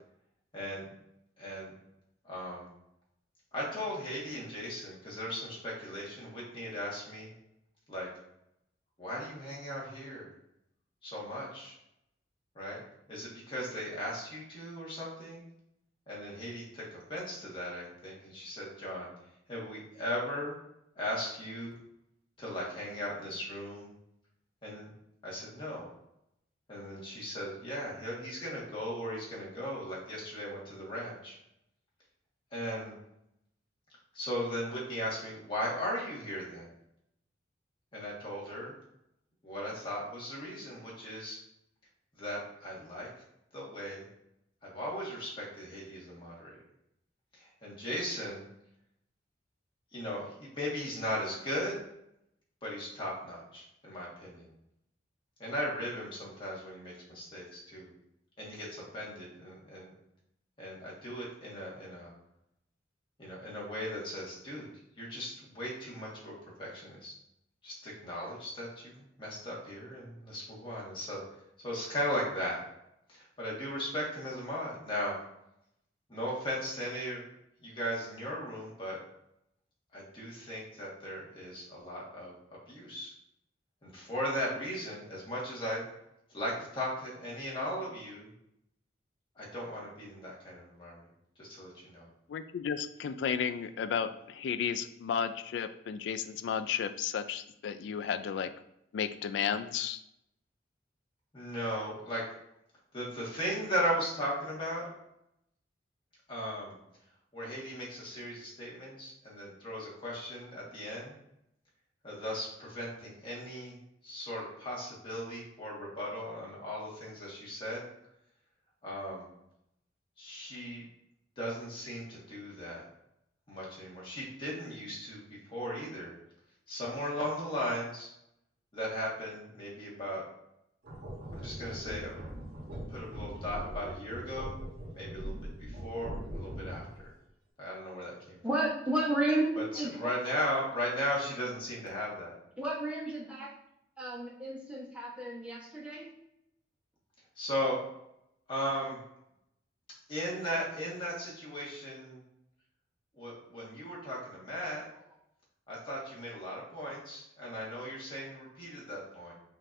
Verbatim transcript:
and and um, I told Haiti and Jason because there was some speculation. Whitney had asked me like, "Why do you hang out here so much?" Right? Is it because they asked you to or something? And then Haiti took offense to that, I think, and she said, "John, have we ever asked you to like hang out in this room?" And then I said, "No." And then she said, "Yeah, he'll, he's gonna go where he's gonna go. Like yesterday, I went to the ranch." And so then Whitney asked me, "Why are you here then?" And I told her what I thought was the reason, which is that I like the way I've always respected Haiti as a moderator. And Jason, you know, he, maybe he's not as good, but he's top notch, in my opinion. And I rib him sometimes when he makes mistakes too, and he gets offended, and and and I do it in a in a you know in a way that says, "Dude, you're just way too much of a perfectionist. Just acknowledge that you messed up here, and let's move on." And so so it's kind of like that. But I do respect him as a mod. Now, no offense to any of you guys in your room, but I do think that there is a lot of abuse. And for that reason, as much as I like to talk to any and all of you, I don't want to be in that kind of environment, just to let you know. Weren't you just complaining about Haiti's modship and Jason's modship such that you had to like make demands? No, like the the thing that I was talking about, um, where Haiti makes a series of statements and then throws a question at the end, uh, thus preventing any sort of possibility for rebuttal on all the things that she said. Um, she doesn't seem to do that much anymore. She didn't used to before either. Somewhere along the lines, that happened maybe about, I'm just going to say, uh, put a little dot about a year ago, maybe a little bit before, a little bit after. I don't know where that came from. What what room? But did, right now, right now, she doesn't seem to have that. What room did that um, instance happen yesterday? So, um, in that in that situation, what when you were talking to Matt, I thought you made a lot of points, and I know you're saying you repeated that point.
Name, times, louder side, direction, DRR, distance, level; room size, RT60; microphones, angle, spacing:
voice 1, 0.5-0.9 1.4-1.7 2.2-2.7 3.5-7.3 7.9-8.1 9.0-10.3 11.0-11.7 12.5-12.8 13.1-15.4 16.1-19.1 19.5-20.5 21.0-21.7 22.4-23.9 24.6-24.9 25.2-25.9 26.7-31.3 32.5-32.9 34.1-36.7 37.9-38.7 39.4-41.4 42.2-43.1 43.5-44.1 44.6-46.6 47.3-48.4 49.9-51.8 52.6-54.5 55.4-57.9 58.4-59.9 60.6-62.1 63.2-64.7 65.0-67.1 67.6-71.2 71.6-72.6 73.1-75.1 76.1-77.2 77.6-79.0 79.9-82.3 82.7-83.1 83.8-85.8 86.3-88.3 89.3-91.1 91.4-92.1 101.3-102.2 102.9-104.9 106.3-106.8 107.3-111.1 112.0-113.8 114.0-117.8 118.8-119.3 120.2-120.8 121.4-122.8 123.5-126.1 126.7-128.1 128.7-130.2 131.3-132.2 132.9-134.6 134.9-137.1 137.6-138.4 139.6-142.4 147.4-147.8 148.5-149.0 150.1-152.2 153.2-154.8 155.7-159.3, equal, 30° left, -5 dB, 1.4 m, -37 dB
voice 2, 92.3-98.5 98.9-100.0, left 7 dB, 85° left, 11 dB, 0.3 m, -33 dB
sound 1, 130.8-137.0, equal, 60° right, 1.2 m, -41 dB
voice 3, 138.4-140.1 142.6-143.5 144.0-146.1, right 1 dB, 5° right, -5 dB, 0.9 m, -32 dB
5.8 x 2.7 x 2.5 m, 0.78 s
head